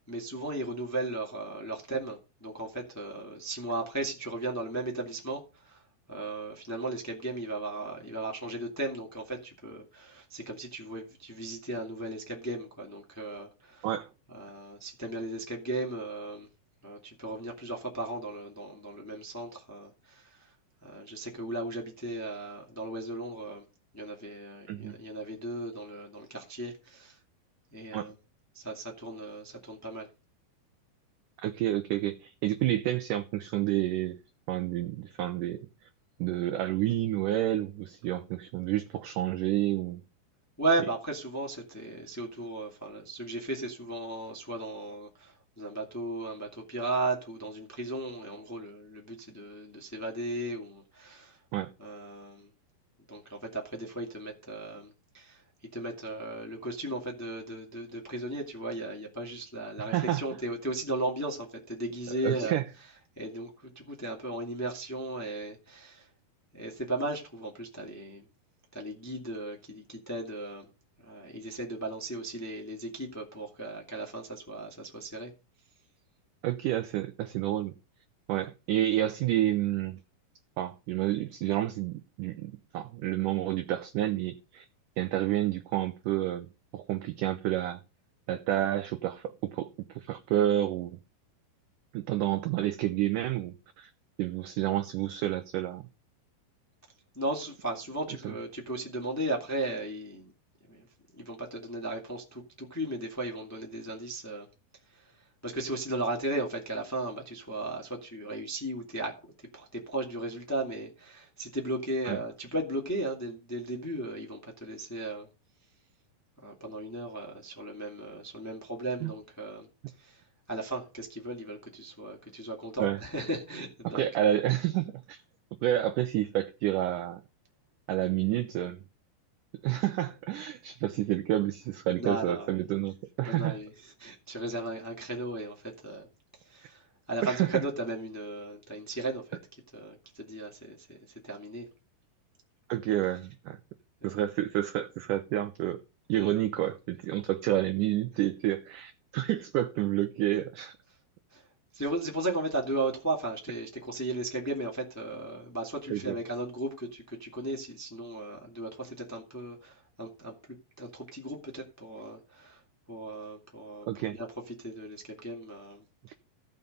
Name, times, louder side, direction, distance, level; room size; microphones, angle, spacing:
voice 1, 0.1-5.8 6.1-13.9 14.3-16.5 16.8-20.5 20.8-23.6 23.9-27.2 27.7-28.1 28.5-30.1 40.6-51.4 51.8-52.5 53.1-55.4 55.7-62.6 63.1-66.1 66.5-68.3 68.7-70.7 71.0-75.3 97.1-100.3 100.7-100.9 101.1-104.5 104.9-105.1 105.4-115.3 116.4-119.7 120.0-120.2 120.5-124.4 132.0-132.5 133.2-136.1 136.4-139.4 139.7-141.7 144.0-144.2 151.3-151.5 151.7-160.3 160.8-162.6 162.9-166.1, right 2 dB, 10° left, 1.0 m, -36 dB
voice 2, 31.4-34.2 34.5-35.7 36.2-40.0 51.5-51.7 59.8-60.2 62.2-62.7 76.4-77.8 78.3-80.0 80.6-84.7 85.0-86.5 86.7-87.8 88.3-90.9 91.9-93.9 94.2-95.9 98.2-98.3 112.1-112.2 119.0-119.1 122.8-123.0 123.8-125.2 125.6-127.2 127.9-128.8 129.6-133.6 137.2-137.6 142.7-143.6 144.0-145.8 146.1-150.8 155.9-156.2 163.9-164.2, right 13 dB, 85° right, 1.8 m, -29 dB
16.0 x 5.5 x 5.3 m
omnidirectional pair, 4.4 m